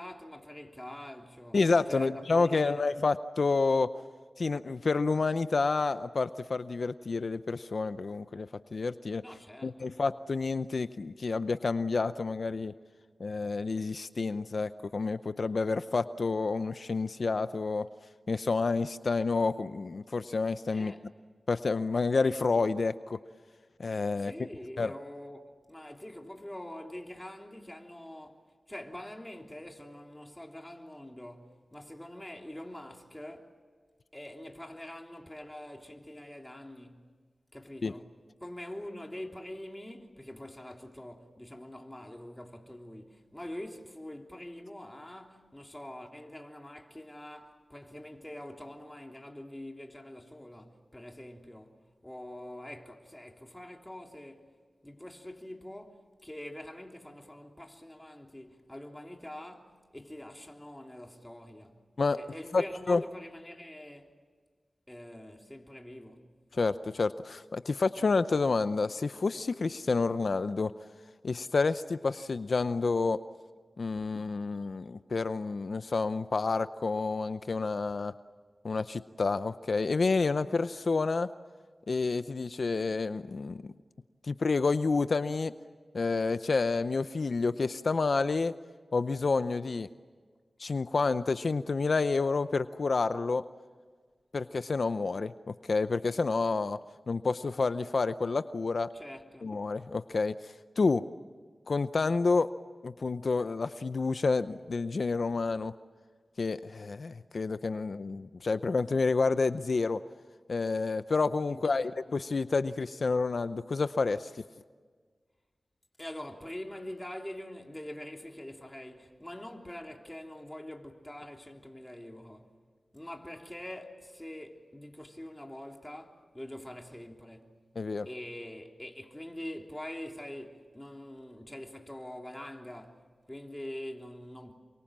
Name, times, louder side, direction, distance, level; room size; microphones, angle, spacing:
voice 1, 0.0-1.6 1.9-2.7 9.2-10.0 20.7-21.0 24.2-28.4 28.7-33.6 34.1-37.1 37.5-51.8 52.0-54.5 54.8-61.8 62.1-64.1 64.9-66.3 98.9-99.5 111.5-111.9 116.0-122.5 122.9-127.6 128.0-134.6, left 1 dB, 15° left, 3.3 m, -45 dB
voice 2, 1.5-3.9 4.4-9.2 9.6-12.7 13.2-17.9 18.3-20.9 21.5-23.2 23.8-24.3 24.8-24.9 37.8-37.9 62.0-62.2 62.5-63.0 66.5-70.7 71.2-73.2 73.8-78.1 78.6-81.3 81.9-83.7 84.2-85.5 85.9-88.5 88.9-89.9 90.6-93.4 94.3-96.8 97.1-98.9 99.4-101.0 101.7-102.5 102.8-105.7 106.4-110.0 110.5-114.4 127.8-128.1, left 4 dB, 70° left, 0.7 m, -29 dB
28.0 x 24.0 x 7.5 m
wide cardioid pair, 55°, 0 cm